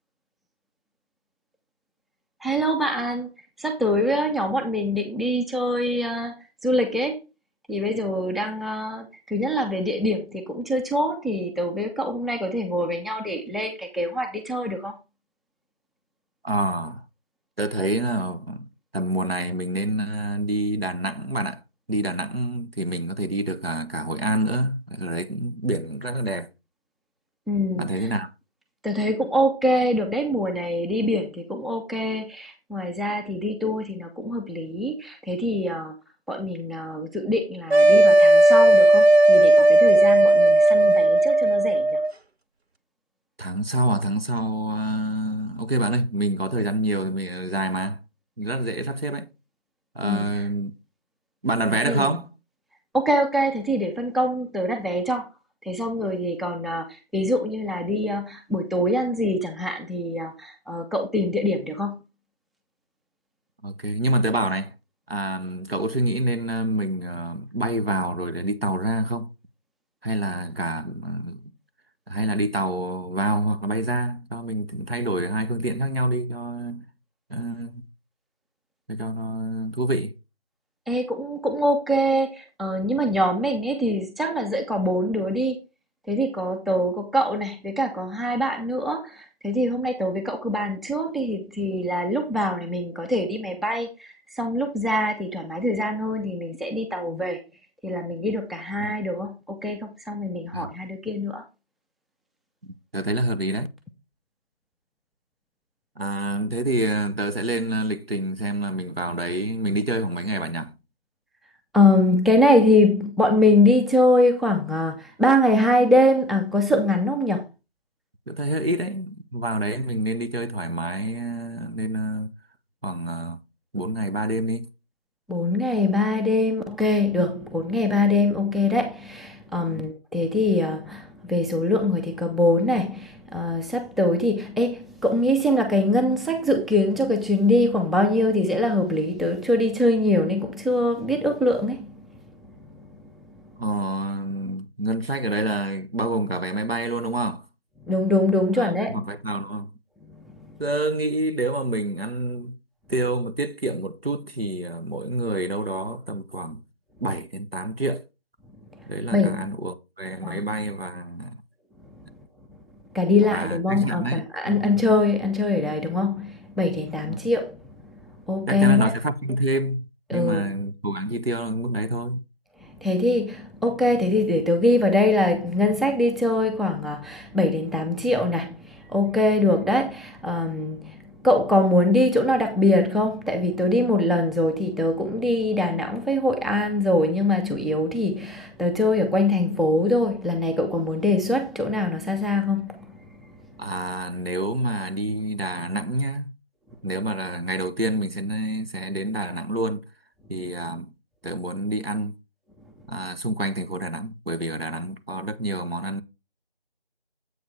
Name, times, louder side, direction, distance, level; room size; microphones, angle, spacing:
voice 1, 2.4-3.3 3.6-6.3 6.6-7.2 7.7-15.0 27.5-27.9 28.8-35.9 36.3-41.8 50.0-50.2 51.7-52.0 52.9-55.3 55.6-56.9 57.1-62.0 80.9-85.6 86.1-97.4 97.8-101.4 111.7-117.4 125.3-142.0 147.9-149.0 150.4-150.5 159.1-159.5 160.2-160.4 162.9-167.5 168.3-168.9 170.1-170.4 172.6-192.8, left 1 dB, ahead, 0.5 m, -23 dB
voice 2, 16.4-17.0 17.6-18.7 18.9-21.6 21.9-26.5 27.8-28.3 43.4-48.0 48.4-49.3 49.9-50.7 51.4-52.3 63.6-64.7 65.1-69.3 70.0-71.5 72.1-76.8 77.3-77.8 78.9-80.1 98.8-98.9 100.5-100.7 102.6-103.7 106.0-110.8 118.3-122.3 122.8-123.4 123.7-124.7 129.6-129.9 143.6-147.4 148.6-149.7 150.6-152.5 152.9-156.6 157.0-158.0 158.9-161.4 163.3-164.7 167.0-167.2 168.5-172.2 179.4-179.5 193.6-196.3 196.8-199.8 200.3-200.9 201.2-202.2 202.9-206.0, right 1 dB, 70° right, 1.1 m, -27 dB
sound 1, 37.7-42.1, right 1 dB, 90° right, 0.9 m, -15 dB
8.0 x 5.1 x 4.4 m
figure-of-eight pair, 175°, 31 cm